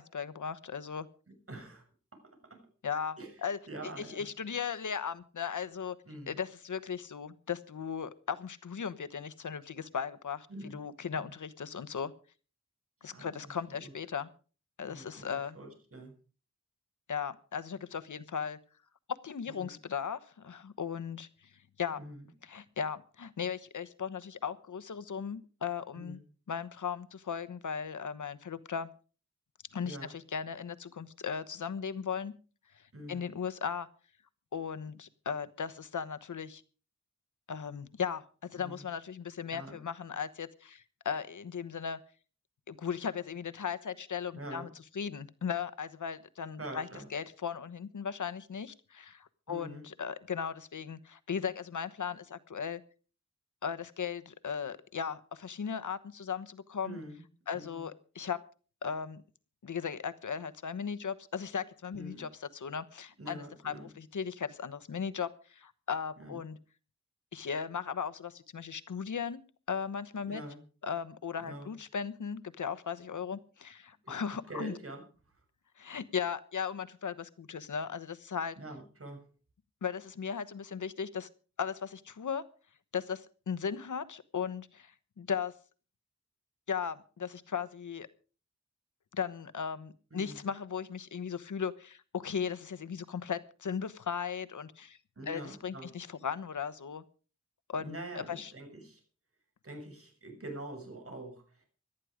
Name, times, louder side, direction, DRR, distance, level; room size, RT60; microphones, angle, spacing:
voice 1, 0.0-1.1 2.8-3.2 3.4-3.6 4.1-6.0 6.3-10.5 10.7-12.1 13.0-14.3 14.8-15.6 17.1-18.6 19.2-21.3 21.8-22.0 22.4-26.2 26.5-28.9 29.7-32.3 32.7-32.8 33.1-33.9 34.5-36.6 37.5-38.2 38.5-42.0 42.7-44.7 45.0-46.9 47.1-52.8 53.6-57.0 57.5-58.4 58.8-59.2 59.6-66.6 67.3-69.4 69.7-70.4 70.8-74.7 75.8-78.5 79.8-81.3 81.6-82.4 82.9-85.5 86.7-88.1 89.1-95.0 95.3-97.0 97.7-98.5, left 7 dB, 80° left, 13 dB, 1.1 m, -37 dB
voice 2, 1.3-1.8 2.1-2.7 3.2-4.3 6.0-6.4 10.5-10.9 11.1-11.3 13.0-13.5 13.8-13.9 14.9-16.1 19.5-19.8 22.0-22.3 26.0-26.2 29.8-30.1 32.9-33.3 38.5-38.9 39.4-39.8 44.3-44.7 46.6-47.1 49.5-49.8 56.8-57.2 57.5-57.9 61.9-62.3 63.2-63.9 66.2-66.4 70.2-70.6 71.4-71.7 74.0-74.2 74.5-75.0 78.5-79.2 90.1-90.4 95.1-95.9 97.8-99.0 99.6-101.6, right 1 dB, 50° right, 4 dB, 6.6 m, -45 dB
17.5 x 12.5 x 5.0 m, 0.38 s
wide cardioid pair, 75°, 30 cm